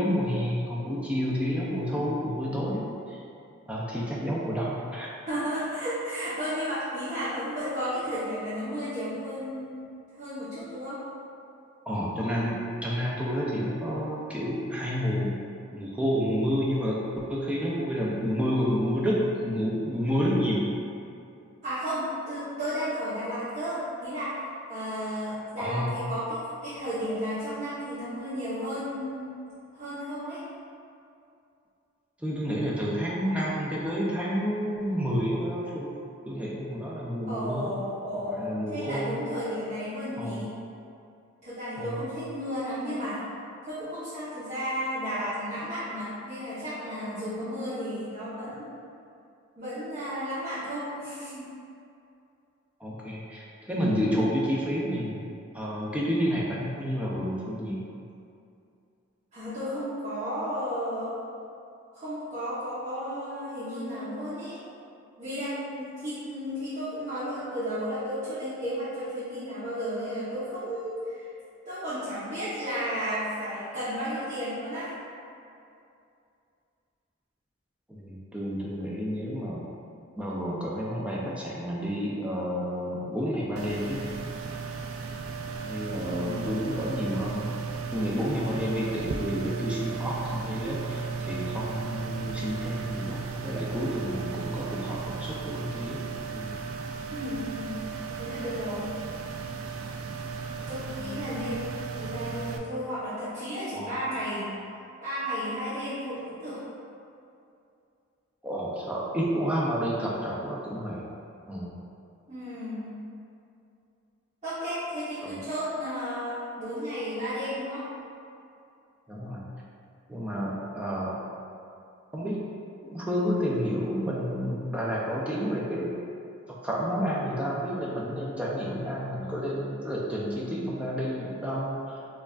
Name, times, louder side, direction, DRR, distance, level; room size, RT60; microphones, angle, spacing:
voice 1, 0.0-3.2 3.7-5.1 11.9-15.4 15.7-17.0 17.3-20.7 25.6-25.9 32.2-35.9 36.3-37.8 38.1-39.1 40.2-40.4 41.8-42.0 52.8-55.2 55.5-57.8 77.9-79.7 80.2-84.2 85.7-87.5 87.9-96.0 96.3-96.5 101.0-101.2 103.7-104.0 108.4-111.0 111.5-111.8 115.2-115.4 119.1-119.4 120.1-121.2 122.1-122.4 122.8-125.9 126.6-132.0, equal, 5° right, -5 dB, 0.4 m, -30 dB
voice 2, 5.3-9.8 10.2-11.0 21.6-29.4 29.7-30.4 37.3-40.5 41.4-43.2 43.6-48.7 49.6-51.5 59.3-61.1 61.9-64.6 65.2-71.2 71.6-74.9 86.0-86.5 97.1-97.8 98.1-98.9 100.7-104.5 105.0-106.6 112.3-112.9 114.4-117.8, equal, 35° right, -15 dB, 0.9 m, -33 dB
sound 1, 83.6-102.6, right 5 dB, 80° right, 0.3 m, -35 dB
4.7 x 2.4 x 2.4 m, 2.5 s
head